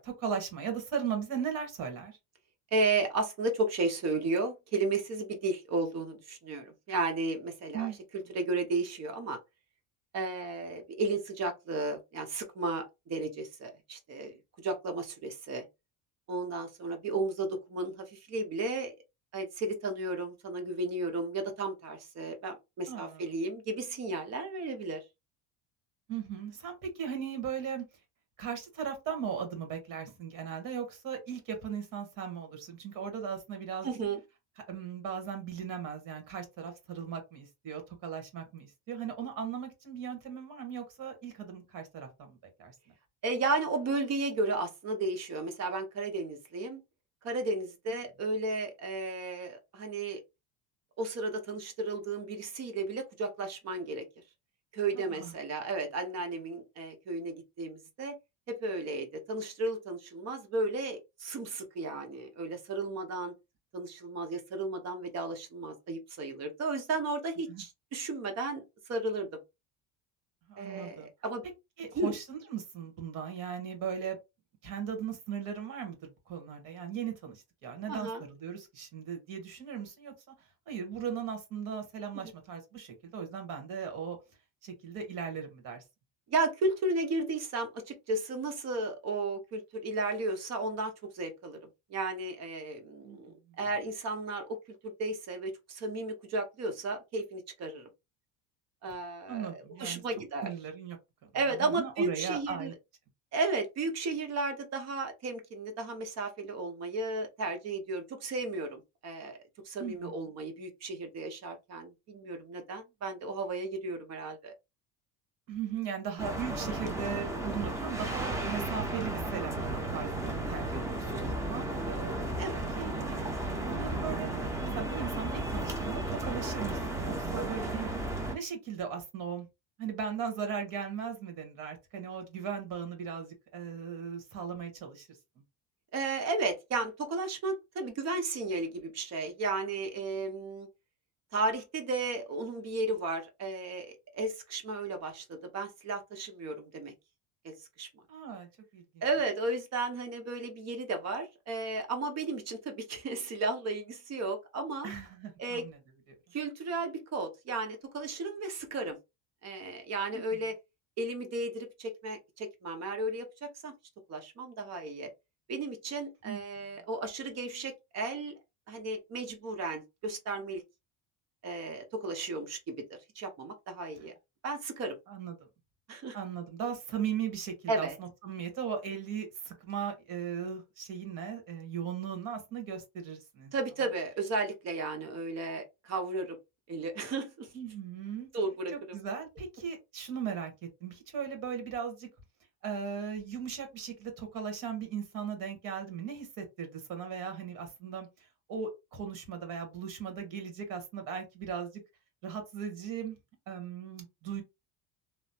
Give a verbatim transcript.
Tokalaşma ya da sarılma bize neler söyler? Eee, aslında çok şey söylüyor. Kelimesiz bir dil olduğunu düşünüyorum. Yani, mesela, Evet. işte, kültüre göre değişiyor ama, eee, bir elin sıcaklığı, yani, sıkma derecesi, işte, kucaklama süresi, ondan sonra bir omuza dokunmanın hafifliği bile, hani, seni tanıyorum, sana güveniyorum ya da tam tersi ben A! mesafeliyim gibi sinyaller verebilir. Hı hı. Sen peki, hani, böyle, karşı taraftan mı o adımı beklersin genelde yoksa ilk yapan insan sen mi olursun? Çünkü orada da aslında Hı birazcık, hı. ha ımm, bazen bilinemez, yani, karşı taraf sarılmak mı istiyor, tokalaşmak mı istiyor? Hani, onu anlamak için bir yöntemin var mı yoksa ilk adımı karşı taraftan mı beklersin hep? Eee, yani, o bölgeye göre aslında değişiyor. Mesela ben Karadenizliyim. Hı Karadeniz'de hı. öyle, eee, hani, o sırada tanıştırıldığın birisiyle bile kucaklaşman gerekir. Köyde A! mesela, evet, anneannemin, eee, köyüne gittiğimizde hep öyleydi. Tanıştırılır tanışılmaz, böyle, sımsıkı, yani. Öyle sarılmadan tanışılmaz ya sarılmadan vedalaşılmaz, ayıp sayılırdı. O yüzden orada Hı hı. hiç düşünmeden sarılırdım. Anladım. Eee, ama Peki, Hıh. hoşlanır mısın bundan? Yani, böyle, kendi adına sınırların var mıdır bu konularda? Yani, "Yeni tanıştık ya, Hı neden hı. sarılıyoruz ki şimdi?" diye düşünür müsün? Yoksa, "Hayır, buranın aslında Hı hı. selamlaşma tarzı bu şekilde, o yüzden ben de o şekilde ilerlerim." mi dersin? Ya, kültürüne girdiysem açıkçası nasıl o kültür ilerliyorsa ondan çok zevk alırım. Yani, Hı emm, hı. eğer insanlar o kültürdeyse ve çok samimi kucaklıyorsa keyfini çıkarırım. Eee, Anladım. Yani, hoşuma çok gider. sınırların yok bu konuda. Evet Hı hı. ama büyük Oraya şehirl ait. Evet, büyük şehirlerde daha temkinli, daha mesafeli olmayı tercih ediyorum. Çok sevmiyorum, eee, çok Hı samimi hı. olmayı büyük bir şehirde yaşarken. Bilmiyorum neden? Ben de o havaya giriyorum herhâlde. Hı hı. Yani, daha büyük şehirde bulunurken daha mesafeli bir selamlama tarzını tercih ediyorsun o zaman. Evet. Peki, burada, böyle, mesela bir insanla ilk tanıştığında tokalaşır mısın? Yoksa, böyle, hani, ne şekilde aslında o, hani, "Benden zarar gelmez." mi denir artık? Hani, o güven bağını birazcık, eee, sağlamaya çalışırsın. Eee, evet, yani, tokalaşmak tabii güven sinyali gibi bir şey. Yani, emm, tarihte de onun bir yeri var. Eee, el sıkışma öyle başladı. "Ben silah taşımıyorum." demek el sıkışmak. A! Çok Evet, ilginç. o yüzden, hani, böyle bir yeri de var. Eee, ama benim için tabii ki silahla ilgisi yok ama, Tahmin eee, edebiliyorum. kültürel bir kod. Yani, tokalaşırım ve sıkarım. Eee, Hı yani, hı. öyle elimi değdirip çekme çekmem. Eğer öyle yapacaksam hiç tokalaşmam daha iyi. Benim için, Hı hı. eee, o aşırı gevşek el, hani, mecburen göstermelik, eee, tokalaşıyormuş gibidir. Hiç yapmamak daha iyi. Ben sıkarım. Anladım. Anladım. Daha samimi bir şekilde aslında Evet. o samimiyeti o eli sıkma, eee, şeyinle, eee, yoğunluğunla aslında gösterirsin Tabii, insana. tabii. Özellikle, yani, öyle kavrarım eli. Hı hı. Zor Çok bırakırım. güzel. Peki, şunu merak ettim. Hiç öyle, böyle, birazcık, eee, yumuşak bir şekilde tokalaşan bir insana denk geldin mi? Ne hissettirdi sana veya, hani, aslında o konuşmada veya buluşmada gelecek aslında belki birazcık rahatsız edici, emm, duy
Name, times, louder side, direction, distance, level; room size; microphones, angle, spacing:
voice 1, 0.0-2.2 7.7-8.0 22.9-23.2 26.1-27.9 28.4-33.9 34.7-42.7 55.1-55.3 67.5-67.6 70.5-71.1 71.8-74.2 74.6-80.3 80.7-84.2 84.6-85.8 93.0-93.2 99.3-100.0 100.4-101.0 101.6-102.7 109.8-110.3 115.5-122.1 122.7-123.3 123.6-124.4 124.7-127.9 128.3-129.5 129.8-135.1 148.1-149.0 154.8-155.8 160.1-160.2 166.2-166.4 175.1-175.3 176.1-183.5 187.5-188.3 188.7-190.5 190.8-192.1 192.6-198.1 198.5-201.8 202.2-203.2 203.5-204.4, right 7 dB, 60° right, 1.4 m, -38 dB
voice 2, 2.7-9.4 10.1-15.7 16.3-18.9 19.3-25.0 33.8-34.2 43.2-46.8 47.2-50.2 51.0-54.1 54.7-58.1 58.5-63.3 63.7-69.4 70.6-71.4 71.9-72.1 77.9-78.2 82.1-82.3 86.3-91.6 91.9-94.6 94.8-97.9 98.8-100.5 101.3-102.7 103.3-109.4 109.6-114.5 122.4-122.6 135.9-140.7 141.3-146.9 147.4-147.9 149.0-154.9 155.4-155.7 156.3-159.0 159.4-160.6 161.0-163.7 164.1-165.1 165.5-168.4 168.7-170.6 171.4-172.8 173.2-174.1 174.4-174.9 175.9-176.2 177.7-178.0 183.5-186.4 186.7-187.5 188.3-189.0, right 3 dB, 45° right, 0.9 m, -34 dB
sound 1, 116.2-128.4, right 1 dB, 10° right, 0.7 m, -34 dB
3.0 x 2.0 x 2.8 m
supercardioid pair, 105°, 36 cm